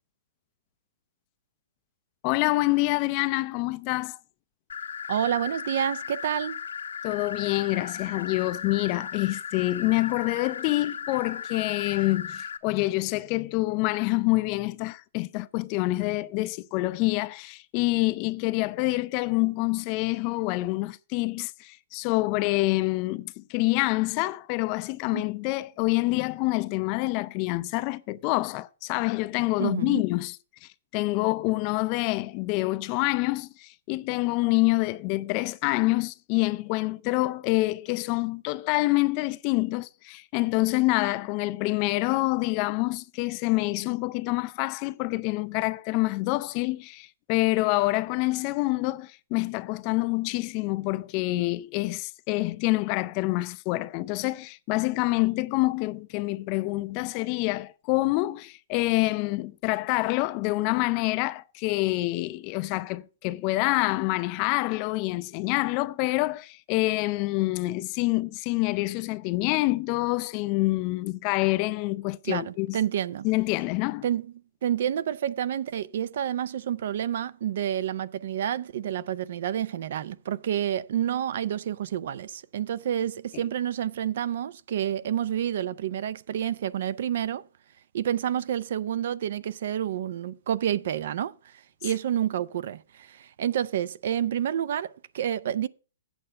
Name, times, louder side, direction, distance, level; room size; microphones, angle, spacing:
voice 1, 2.2-4.2 7.0-30.4 30.6-72.8 73.2-74.1 91.8-91.9, left 21 dB, 30° left, 0.4 m, -27 dB
sound 1, 4.7-12.6, left 7 dB, 90° left, 1.0 m, -36 dB
voice 2, 5.1-6.6 25.1-25.2 29.6-30.0 72.2-73.3 74.0-74.3 74.6-87.4 87.9-95.7, right 10 dB, 55° right, 0.5 m, -29 dB
8.8 x 6.6 x 5.4 m
hypercardioid pair, 155°, 0 cm